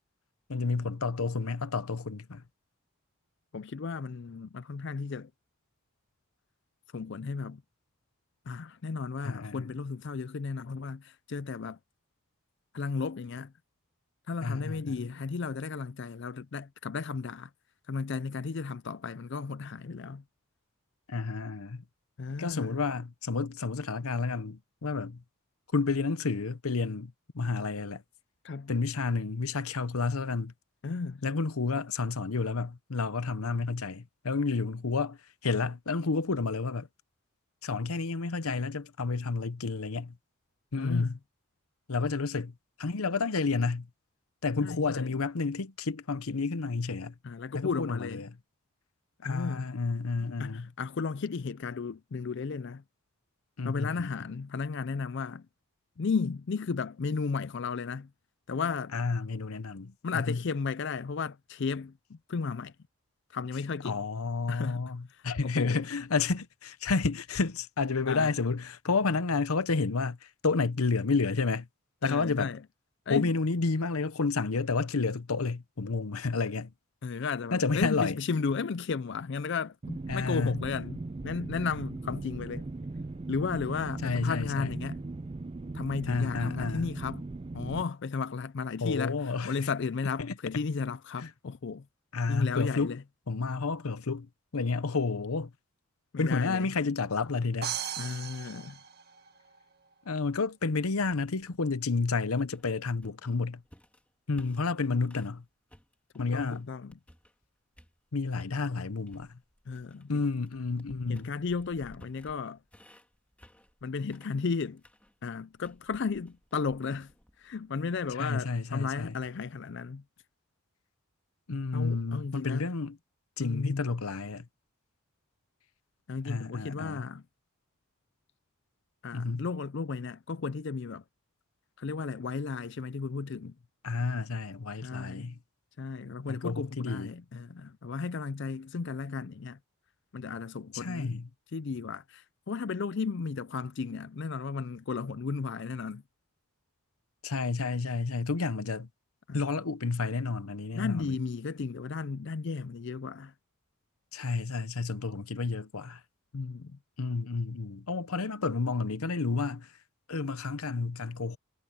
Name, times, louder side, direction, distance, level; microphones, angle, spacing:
voice 1, 0.5-2.4 9.2-9.7 14.4-15.1 21.1-21.8 22.4-25.2 25.7-28.0 28.7-30.5 31.2-35.2 35.4-36.9 37.6-40.2 40.7-41.2 41.9-43.9 44.4-47.1 47.5-48.3 49.2-50.7 53.6-54.1 58.9-60.4 63.8-71.7 72.0-72.5 73.1-76.7 77.5-78.2 80.1-80.6 84.0-84.7 86.1-86.9 88.8-89.7 90.2-90.3 91.2-91.3 92.1-93.0 93.3-95.5 96.2-97.8 100.1-103.6 104.3-105.4 106.2-106.7 108.1-109.4 110.1-111.3 118.2-119.2 121.5-123.0 123.4-124.5 126.2-127.1 129.1-129.5 133.8-135.4 136.3-137.1 140.7-141.3 147.2-148.9 149.3-151.2 154.1-156.0 157.0-159.7 160.1-161.4, left 4 dB, 90° left, 0.8 m, -30 dB
voice 2, 3.5-5.3 6.9-7.6 8.5-11.8 12.7-13.5 14.3-17.5 17.9-20.2 22.2-22.8 28.4-28.7 30.8-31.2 40.8-41.2 44.6-45.1 47.2-48.2 49.2-49.7 50.4-52.8 53.6-55.5 56.0-58.1 58.5-58.9 60.0-62.7 63.3-64.0 64.5-64.8 65.1-65.9 68.1-68.3 72.0-72.6 73.1-73.3 77.0-82.7 83.3-85.0 85.7-87.2 87.5-91.9 92.3-93.0 96.1-96.7 98.0-98.8 104.9-105.0 106.1-107.0 109.7-110.2 111.1-112.6 113.8-114.8 115.2-117.1 117.4-120.0 121.7-122.7 123.4-123.9 126.1-127.2 129.0-131.0 131.8-133.5 134.8-135.3 135.8-139.6 140.1-141.2 141.5-146.0 149.3-149.4 150.7-153.3 156.3-156.8, left 5 dB, 55° left, 0.4 m, -34 dB
sound 1, 79.8-87.8, right 2 dB, 25° right, 0.4 m, -39 dB
sound 2, 97.6-99.6, right 9 dB, 50° right, 1.8 m, -37 dB
sound 3, 101.4-105.4 105.7-107.5 107.7-108.6 109.1-119.5, equal, 5° left, 1.9 m, -59 dB
head